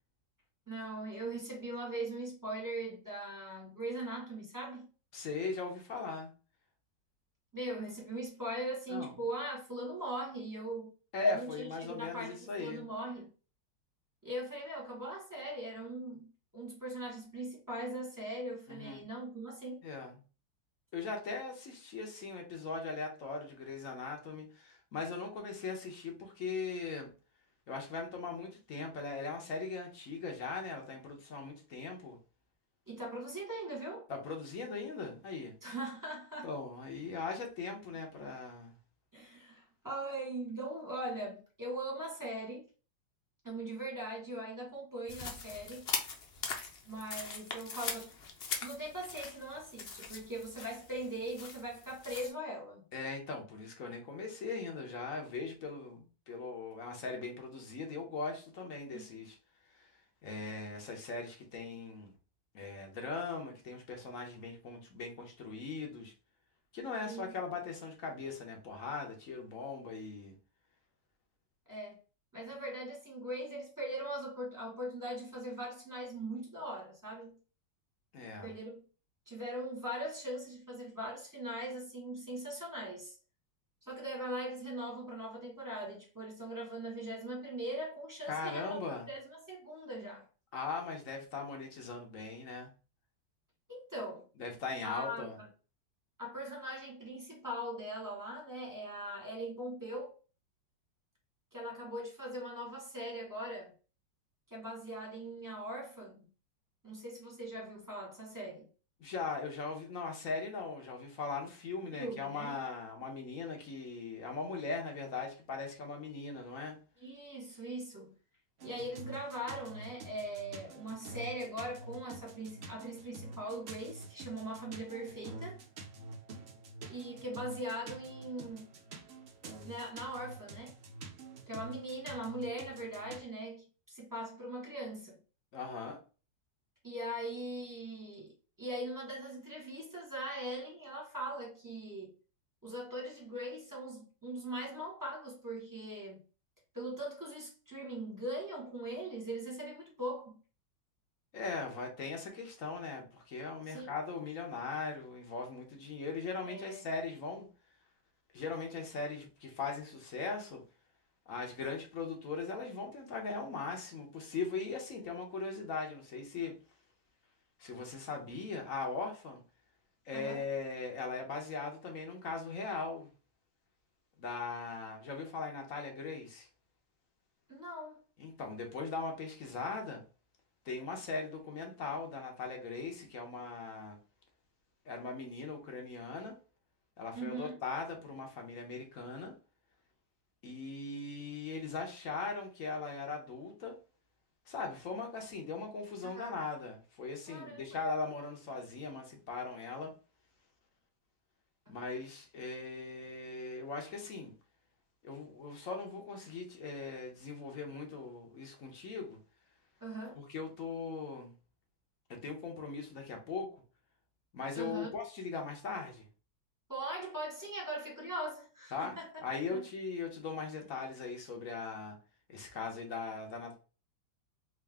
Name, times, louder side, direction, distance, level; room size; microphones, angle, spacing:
voice 1, 0.7-4.9 7.5-10.9 11.4-11.5 11.8-13.3 14.2-19.8 32.9-34.1 35.6-36.5 39.1-42.6 43.4-45.9 46.8-48.1 48.5-52.8 58.9-59.1 67.0-67.3 71.7-72.0 72.3-77.3 78.4-78.8 79.3-83.1 83.8-88.8 89.1-90.2 93.7-94.2 94.8-95.5 96.2-100.1 101.5-103.7 104.5-106.2 106.8-108.7 111.9-112.5 117.0-118.1 118.6-125.6 126.9-128.7 129.6-130.7 131.5-135.2 136.8-138.3 138.6-142.1 142.6-146.2 146.7-150.4 153.7-153.9 156.4-156.8 170.1-170.4 177.5-178.0 187.1-187.6 196.0-196.4 197.3-197.8 209.8-210.2 214.5-214.9 216.7-219.1 219.5-219.6, right 1 dB, 10° right, 1.1 m, -41 dB
voice 2, 5.1-6.3 8.9-9.1 11.1-12.9 18.7-19.1 19.8-20.2 20.9-27.1 27.7-32.2 34.1-35.6 36.4-38.8 52.9-59.4 59.7-59.9 60.2-62.1 62.5-66.1 66.7-70.3 78.1-78.5 88.3-89.1 90.5-92.7 94.4-95.4 109.0-116.8 135.5-136.0 151.3-157.5 158.3-160.6 161.3-166.5 167.6-169.4 170.0-173.1 174.2-176.5 178.2-180.0 180.6-184.0 184.8-186.4 187.0-189.3 190.4-193.8 194.5-199.9 201.7-204.3 205.0-209.2 210.2-211.3 212.1-213.6 214.3-216.1 218.7-222.0 222.3-223.5, left 4 dB, 55° left, 1.1 m, -39 dB
sound 1, 45.1-52.3, left 5 dB, 90° left, 0.5 m, -41 dB
sound 2, 118.6-133.3, right 3 dB, 85° right, 0.5 m, -48 dB
3.7 x 2.5 x 3.5 m
omnidirectional pair, 2.0 m